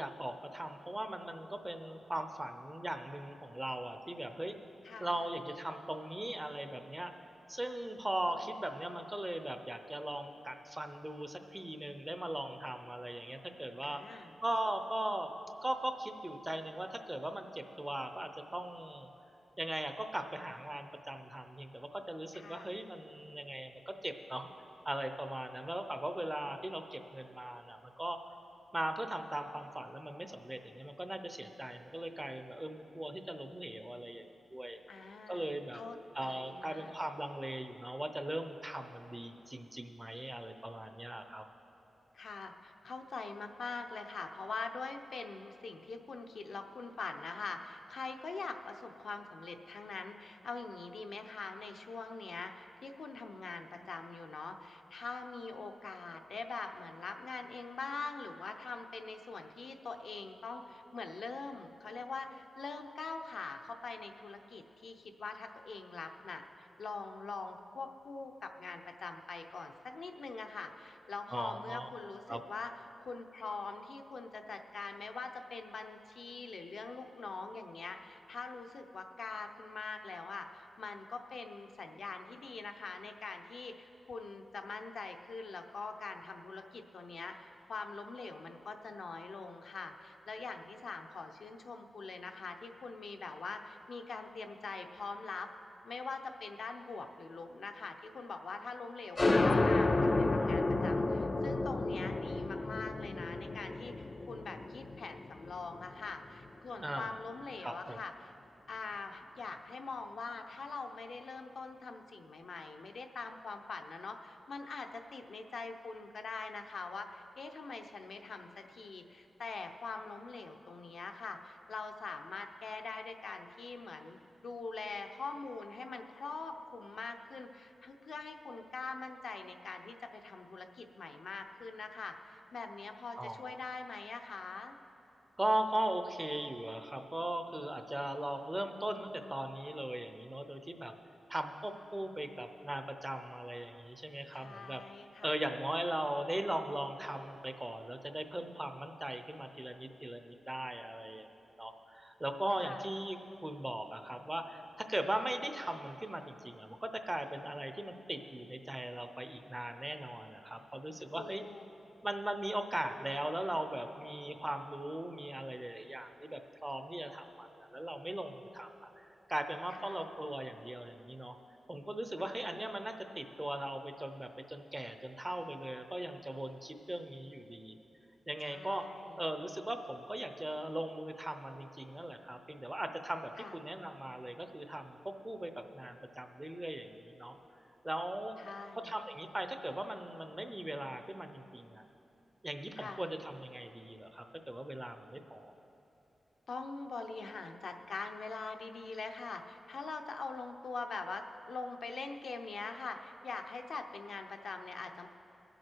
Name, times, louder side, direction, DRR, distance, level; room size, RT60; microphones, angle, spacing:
voice 1, 0.0-4.6 5.0-7.1 7.5-15.3 15.6-19.1 19.6-24.5 24.8-28.2 28.7-34.8 35.3-35.8 36.1-41.4 71.3-71.9 72.3-72.4 106.8-107.1 107.6-108.0 133.2-133.6 135.4-140.9 141.3-144.8 145.2-151.3 151.6-161.4 162.0-171.4 171.7-177.7 178.3-178.8 179.2-187.3 187.8-188.4 188.8-191.8 192.4-195.5, right 1 dB, 15° right, 7 dB, 0.6 m, -39 dB
voice 2, 4.8-5.2 13.8-14.3 22.3-22.7 34.9-37.0 42.1-72.7 73.0-95.5 95.8-108.3 108.7-134.7 144.3-145.4 152.5-152.9 161.1-161.6 169.7-170.0 178.4-179.2 183.4-183.6 188.4-188.9 192.8-193.1 196.5-205.1, left 4 dB, 65° left, 5 dB, 0.7 m, -43 dB
sound 1, 99.2-106.4, left 2 dB, 30° left, 0.4 m, -31 dB
21.5 x 7.9 x 4.6 m, 2.9 s
wide cardioid pair, 145°, 0 cm